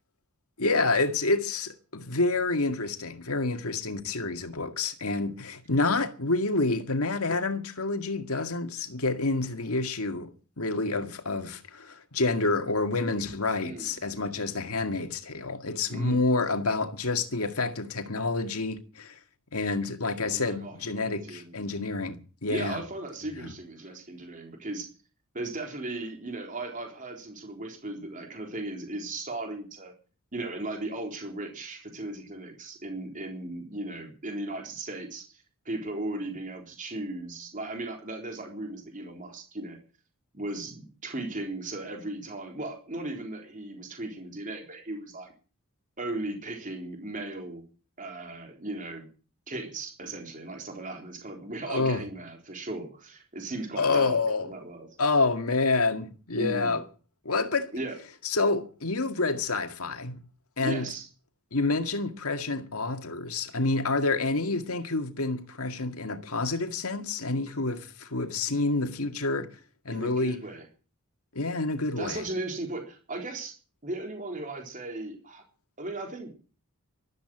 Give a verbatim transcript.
Yeah, it's it's very interesting, very interesting series of books, and not really the Mad Adam trilogy doesn't get into the issue really of of gender or women's rights as much as The Handmaid's Tale. It's more about just the effect of technology and, like I said, genetic Archaeology and engineering. yeah, I Yeah. find that super Yeah. interesting, the genetic engineering, because there's definitely, you know, I, I've heard some sort of whispers that that kind of thing is is starting to, you know, in like the ultra rich fertility clinics in in you know in the United States, people are already being able to choose. Like, I mean, like, there's like rumors that Elon Musk, you know, was tweaking so that every time, well, not even that he was tweaking the D N A, but he was like only picking male, uh, you know, kids essentially, and like stuff like that. And it's kind of we are Oh, getting there for sure. It seems quite dark in oh, that world. oh man. Yeah. Mm, What, but yeah. so you've read sci-fi and Yes. you mentioned prescient authors. I mean, are there any you think who've been prescient in a positive sense? Any who have who have seen the future and In a good really, way. yeah, in a good That's such way? an interesting point. I guess the only one who I'd say, I mean, I think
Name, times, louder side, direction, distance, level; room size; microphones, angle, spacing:
voice 1, 0.6-10.3 10.6-19.2 19.5-22.8 23.4-23.5 51.7-52.0 53.8-54.5 55.0-56.8 57.3-57.7 58.2-60.2 60.6-60.9 61.5-69.5 69.9-70.4 71.3-72.2, left 3 dB, 80° left, 2.0 m, -28 dB
voice 2, 13.6-13.9 15.9-16.2 20.3-21.5 22.5-24.9 25.3-29.9 30.3-35.3 35.7-39.8 40.3-45.3 46.0-47.6 48.0-49.1 49.5-54.9 56.4-56.8 57.7-57.9 60.6-61.1 69.9-70.7 72.0-73.6 73.8-75.4 75.8-76.3, right 2 dB, 35° right, 3.8 m, -37 dB
13.0 x 13.0 x 7.8 m
head